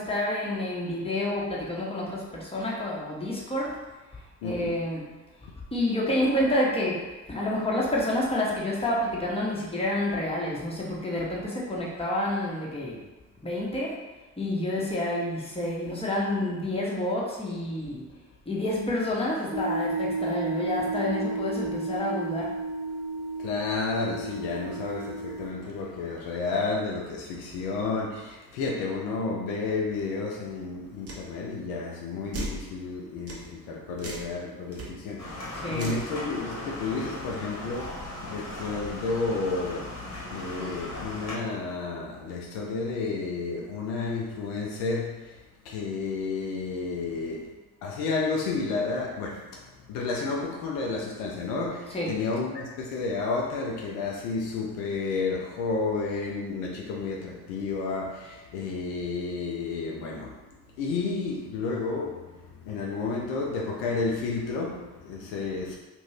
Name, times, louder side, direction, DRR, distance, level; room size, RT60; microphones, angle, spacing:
voice 1, 0.0-3.8 4.4-5.1 5.7-13.0 13.4-14.0 14.4-18.0 18.5-22.5 35.5-35.9 51.9-52.1, left 1 dB, 15° left, -5 dB, 1.0 m, -29 dB
voice 2, 4.4-4.7 23.4-47.5 47.8-60.4 60.8-65.7, left 4 dB, 75° left, -2 dB, 0.6 m, -31 dB
sound 1, 19.5-25.5, right 2 dB, 75° right, 0.7 m, -32 dB
sound 2, 31.1-31.2 32.3-32.6 33.3-33.4 34.0-34.3 34.7-34.9 35.8-36.1, right 2 dB, 35° right, 0.8 m, -35 dB
sound 3, 35.2-41.3, left 1 dB, 40° left, 1.2 m, -38 dB
2.6 x 2.5 x 3.2 m, 1.1 s
hypercardioid pair, 50°, 43 cm